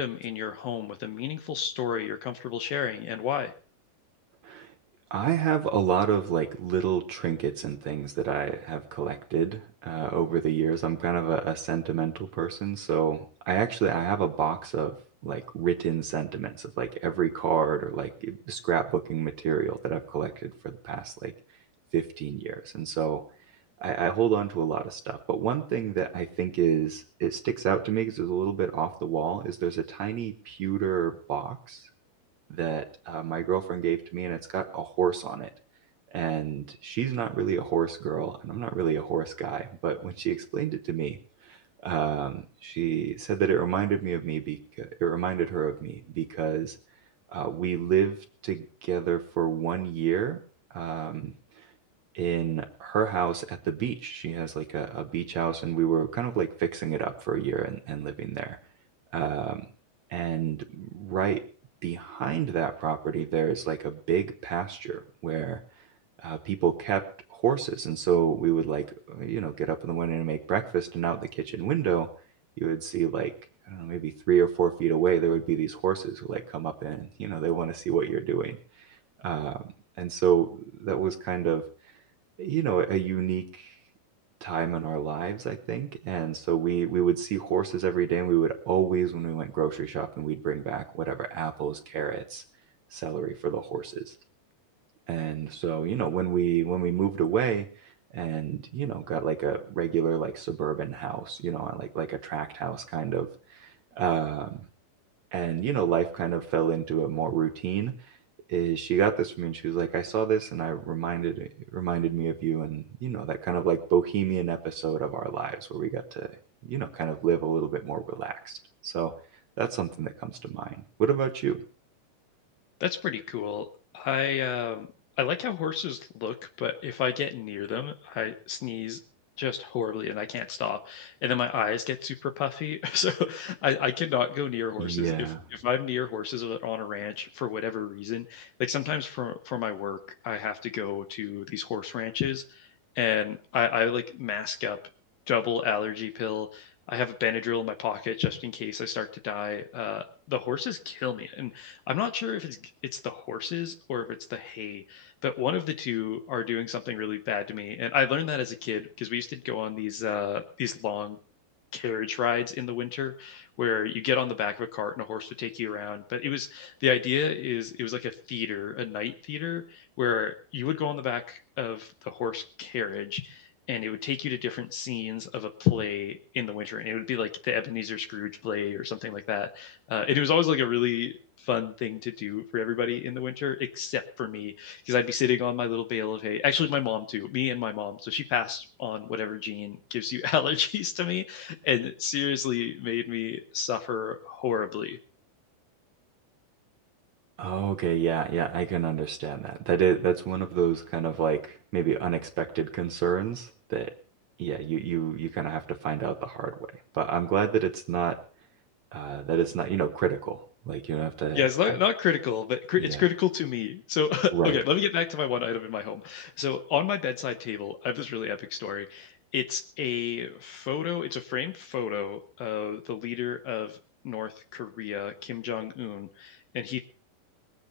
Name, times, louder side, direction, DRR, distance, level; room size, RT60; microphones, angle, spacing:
voice 1, 0.0-3.5 122.8-123.7 123.9-124.9 125.2-129.0 129.4-140.0 140.2-142.7 143.0-144.8 145.3-161.2 161.7-195.0 211.4-223.8 224.1-226.8, left 9 dB, 75° left, 10 dB, 2.3 m, -30 dB
voice 2, 5.1-15.0 15.2-21.3 21.9-23.2 23.8-31.9 32.5-35.5 36.1-46.8 47.3-48.2 48.4-50.4 50.7-51.7 52.1-58.6 59.1-59.6 60.1-61.4 61.8-65.8 66.2-72.1 72.6-73.3 73.6-79.6 80.0-81.6 82.4-83.8 84.4-92.4 92.9-94.2 95.1-104.7 105.3-108.2 108.5-116.4 116.6-119.1 119.6-121.6 134.8-135.4 197.4-203.9 204.4-208.2 208.9-211.7 212.8-213.0 214.3-214.6, right 9 dB, 75° right, 5 dB, 1.6 m, -28 dB
21.0 x 8.3 x 6.8 m, 0.41 s
omnidirectional pair, 4.7 m